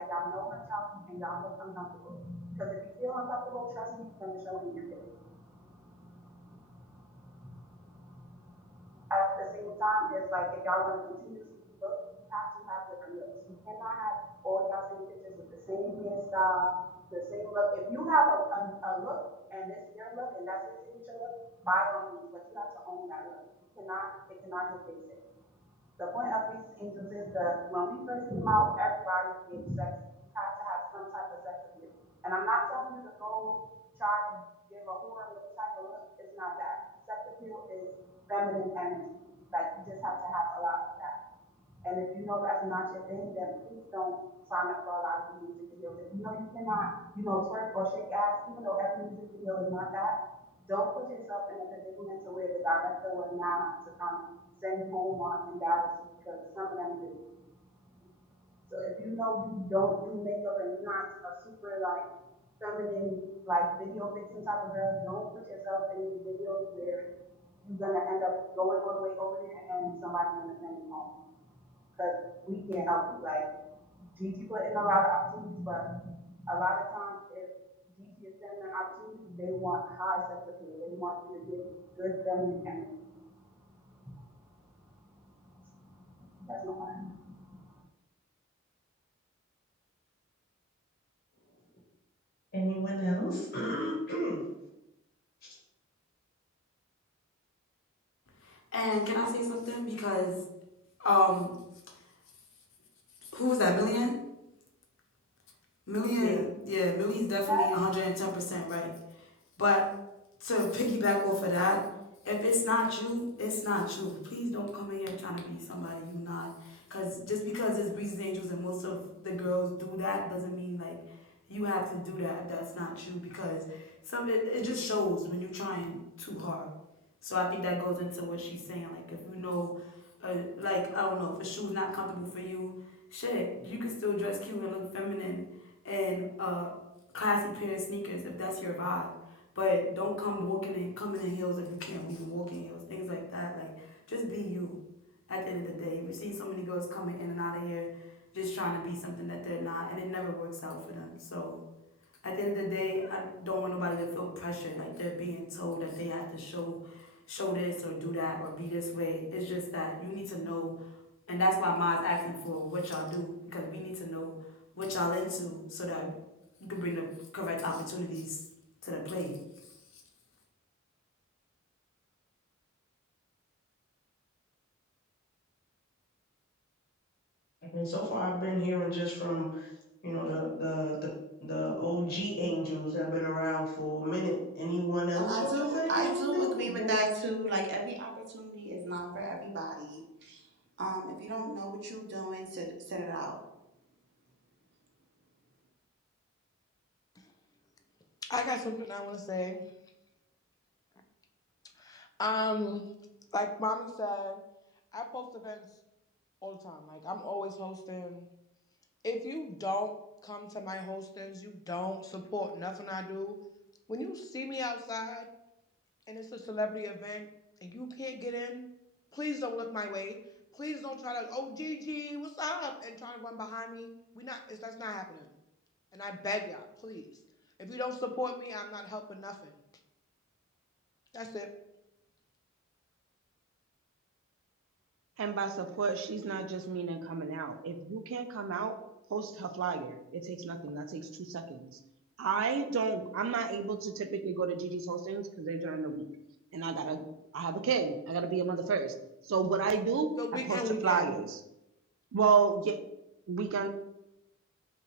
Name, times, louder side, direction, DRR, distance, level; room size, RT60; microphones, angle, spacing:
voice 1, 0.0-2.7 3.0-5.0 6.4-6.5 7.9-8.0 8.3-8.4 9.1-11.4 11.8-11.9 12.3-13.3 13.6-14.1 14.4-16.7 17.1-19.2 19.5-21.3 21.6-22.2 22.5-23.4 23.8-24.1 24.4-25.0 26.0-29.9 30.3-31.9 32.2-33.6 34.0-34.4 34.7-36.8 37.1-37.9 38.3-39.0 39.5-41.1 41.8-44.1 44.5-46.9 47.1-50.1 50.7-53.7 54.0-54.2 54.6-55.9 56.2-57.1 58.7-61.3 61.6-62.0 62.6-63.2 63.5-67.0 67.6-71.0 72.0-72.1 72.4-73.4 74.2-76.1 76.4-77.5 78.0-81.7 82.0-82.9 86.5-87.1 107.5-107.7, equal, 10° right, -4 dB, 1.0 m, -33 dB
voice 2, 92.5-94.4 106.2-106.4 177.7-179.7 180.0-181.1 181.4-186.9, equal, 50° left, -4 dB, 1.1 m, -32 dB
voice 3, 98.4-100.4 101.0-101.6 103.3-104.1 105.9-108.9 109.2-109.3 109.6-109.9 110.4-111.8 112.2-121.0 121.5-126.7 127.2-129.9 130.2-132.7 133.1-135.4 135.8-136.7 137.1-139.1 139.6-144.7 145.3-148.0 148.3-151.6 152.2-160.7 161.3-164.3 164.7-166.1 166.6-168.4 168.8-169.3, left 1 dB, 75° left, 1 dB, 0.9 m, -33 dB
voice 4, 185.1-190.4 190.8-193.4, right 2 dB, 55° right, 2 dB, 0.8 m, -35 dB
voice 5, 198.2-199.6 201.8-202.9 203.3-204.4 204.9-205.7 206.4-208.3 209.0-209.9 210.2-213.3 213.9-215.3 216.1-217.3 217.6-218.6 219.1-220.2 220.5-225.3 225.9-227.1 227.6-229.5 231.1-231.5 250.1-251.2, left 2 dB, 20° left, 6 dB, 0.3 m, -37 dB
voice 6, 235.2-238.8 239.1-241.7 242.2-246.1 246.5-247.0 247.3-248.9 249.3-250.1 250.5-251.4 252.1-252.8 253.3-253.7, right 5 dB, 80° right, 9 dB, 0.4 m, -31 dB
5.5 x 2.5 x 3.1 m, 0.87 s
head